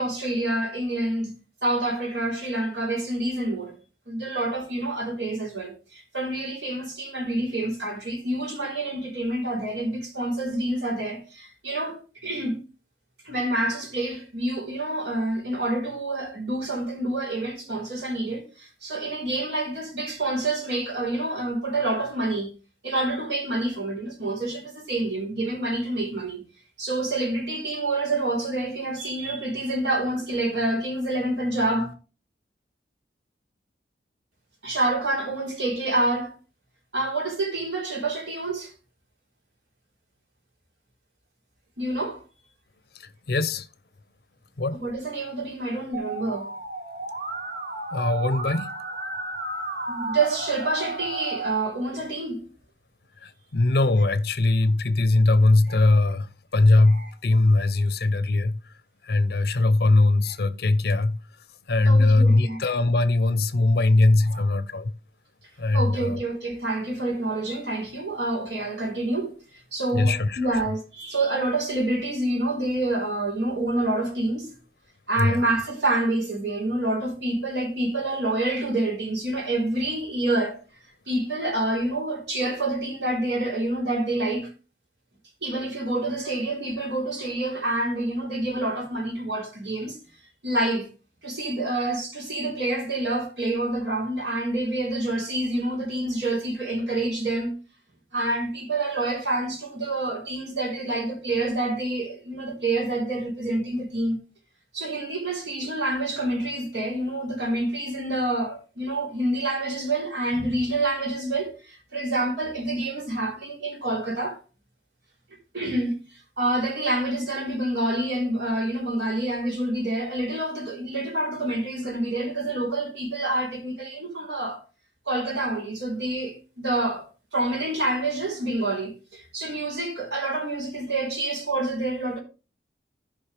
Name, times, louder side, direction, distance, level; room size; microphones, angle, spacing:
voice 1, 0.0-1.3 1.6-3.7 4.1-12.6 13.2-22.5 22.8-26.4 26.8-31.9 34.6-36.3 36.9-38.7 41.8-42.2 44.7-46.5 49.9-52.4 55.7-55.8 56.9-57.1 61.8-62.7 64.3-64.5 65.7-69.3 69.7-74.5 75.1-80.6 81.1-84.5 85.4-90.0 90.4-90.9 91.2-97.5 98.1-104.2 104.7-114.4 115.5-116.0 116.4-124.6 125.1-127.1 127.3-132.2, right 2 dB, 85° right, 3.9 m, -27 dB
voice 2, 43.3-43.7 44.6-44.8 47.9-48.7 53.2-56.3 56.5-58.6 59.0-61.2 61.7-64.9 65.6-66.2 69.9-70.4 75.2-75.4, left 2 dB, 60° left, 0.7 m, -20 dB
Musical instrument, 45.9-51.5, right 2 dB, 55° right, 1.3 m, -33 dB
14.5 x 5.3 x 3.3 m
head